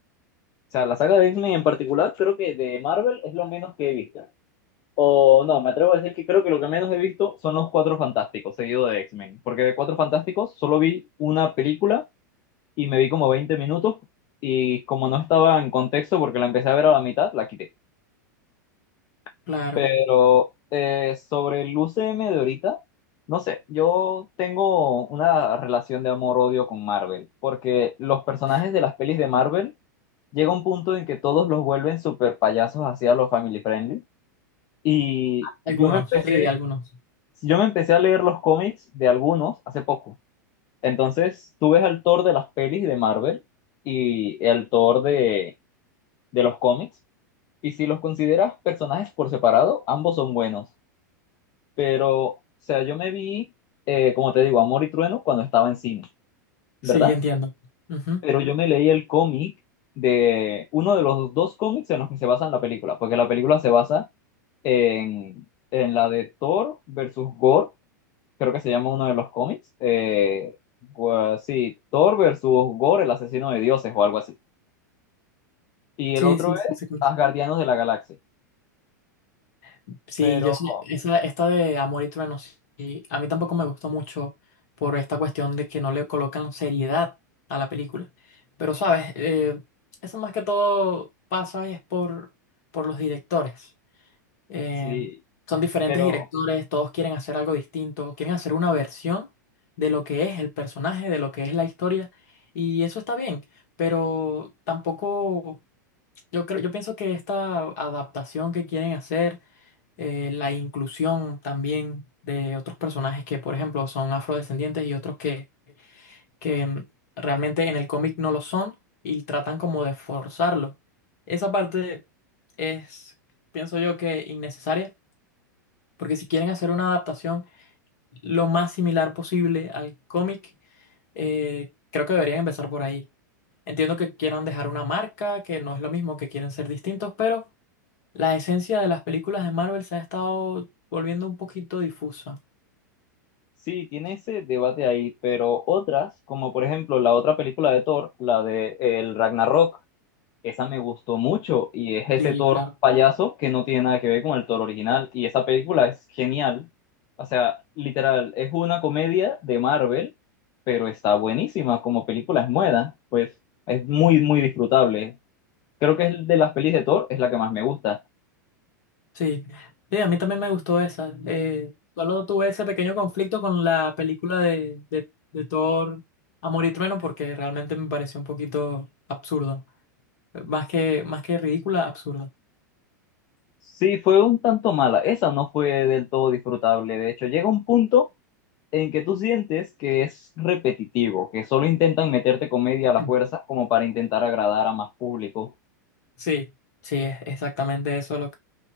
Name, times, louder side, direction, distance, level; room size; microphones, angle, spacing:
voice 1, 0.7-4.3 5.0-12.0 12.8-14.0 14.4-17.7 19.8-22.8 23.3-29.7 30.3-34.0 34.8-36.5 37.4-40.0 40.8-43.4 43.9-45.5 46.3-46.9 47.6-50.7 51.8-52.4 52.7-53.5 53.9-56.1 56.8-57.1 58.2-59.5 60.0-64.1 64.6-65.4 65.7-67.7 68.4-70.5 71.0-74.3 76.0-76.7 77.0-78.0 80.2-80.8 94.8-95.2 95.9-96.2 143.7-149.7 150.4-156.6 157.2-160.1 160.7-163.3 163.7-165.1 165.8-168.0 183.7-188.1 188.7-195.5, left 10 dB, 35° left, 0.4 m, -22 dB
voice 2, 19.5-19.8 28.5-28.6 35.7-36.8 56.8-57.5 57.9-58.2 76.2-76.6 76.9-77.0 79.6-82.5 82.8-84.3 84.8-87.1 87.5-88.1 88.6-89.6 90.0-92.3 92.7-93.7 94.5-95.1 95.5-99.3 99.8-102.1 102.5-103.4 103.8-105.6 106.3-109.4 110.0-115.4 116.0-116.8 117.2-118.8 119.0-120.7 121.3-122.0 122.6-123.1 123.5-124.9 126.0-127.4 128.2-130.4 131.1-131.7 131.9-133.0 133.7-137.4 138.1-140.7 140.9-142.4 152.2-152.7 169.1-175.1 175.3-176.0 176.4-179.6 180.3-182.3 193.0-193.1 196.2-196.5 196.8-198.3, left 4 dB, 55° left, 1.3 m, -26 dB
2.8 x 2.5 x 2.8 m
figure-of-eight pair, 95°, 10 cm